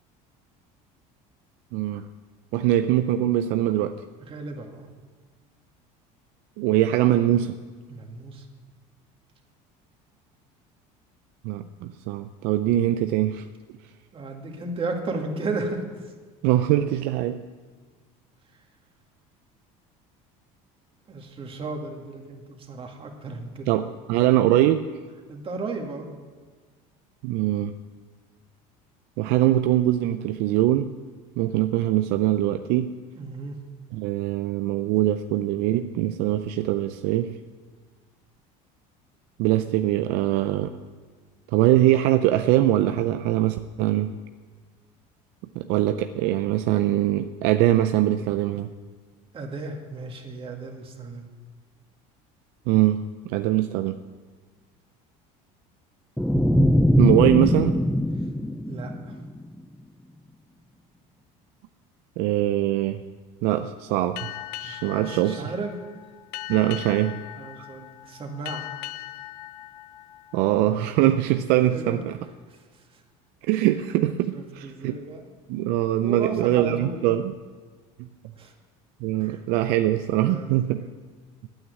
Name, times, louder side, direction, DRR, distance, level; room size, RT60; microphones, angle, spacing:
voice 1, 1.7-2.1 2.5-3.9 6.6-7.6 11.4-13.4 16.4-17.4 23.7-24.8 27.2-27.7 29.2-30.9 31.4-32.9 33.9-37.3 39.4-40.7 41.5-44.2 45.6-48.7 52.7-54.0 57.0-57.8 62.2-63.0 63.4-65.4 66.5-67.2 67.6-67.7 70.3-72.2 73.5-75.0 75.5-77.3 79.0-80.8, right 13 dB, 70° right, 8 dB, 0.6 m, -22 dB
voice 2, 4.3-4.9 7.9-8.5 14.1-16.1 21.1-23.7 25.3-26.1 33.2-33.6 49.3-51.2 58.7-59.2 64.6-65.7 67.3-68.6 71.6-72.0 72.5-73.0 73.7-73.8 74.3-75.3 76.0-77.0 78.4-78.5 79.2-79.4 80.2-80.5 80.8-81.0, right 3 dB, 30° right, 2 dB, 2.2 m, -34 dB
sound 1, 56.2-59.4, left 1 dB, ahead, 0.4 m, -21 dB
Boat Water vehicle, 64.2-71.2, left 16 dB, 65° left, 0.6 m, -40 dB
9.4 x 8.9 x 9.5 m, 1.5 s
supercardioid pair, 105°, 17 cm